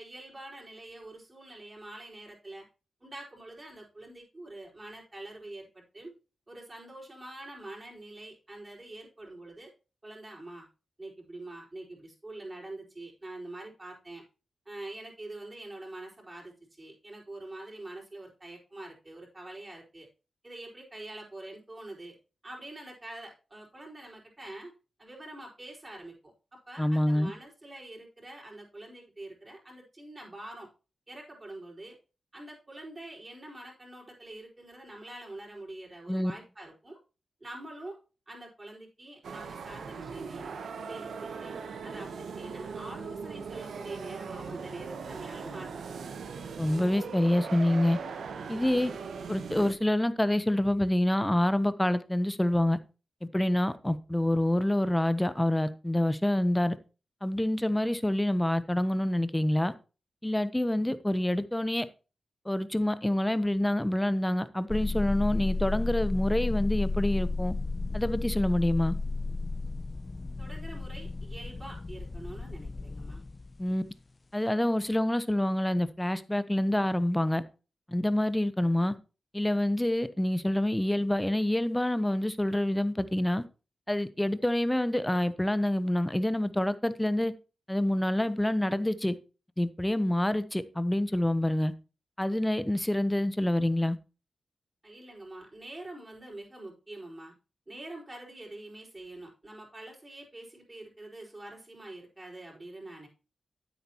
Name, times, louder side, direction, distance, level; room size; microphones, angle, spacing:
voice 1, 0.0-2.6 3.0-6.2 6.5-9.7 10.0-10.7 11.0-14.2 14.6-20.1 20.4-22.2 22.4-30.7 31.1-32.0 32.3-37.0 37.4-38.0 38.3-40.5 40.8-41.6 41.8-46.2 70.4-73.2 94.8-97.3 97.7-103.1, right 1 dB, 30° right, 4.8 m, -45 dB
voice 2, 26.8-27.3 36.1-36.3 46.6-48.0 48.5-48.9 49.3-52.8 53.2-56.8 57.2-59.7 60.2-61.9 62.4-67.5 67.9-69.0 73.6-73.8 74.3-77.4 77.9-78.9 79.3-83.4 83.9-87.3 87.7-89.2 89.6-91.7 92.2-94.0, left 1 dB, 10° left, 0.9 m, -27 dB
sound 1, 39.2-49.7, right 5 dB, 85° right, 1.1 m, -39 dB
sound 2, 64.7-73.6, left 3 dB, 40° left, 0.3 m, -33 dB
9.3 x 8.4 x 3.0 m
cardioid pair, 50°, 0 cm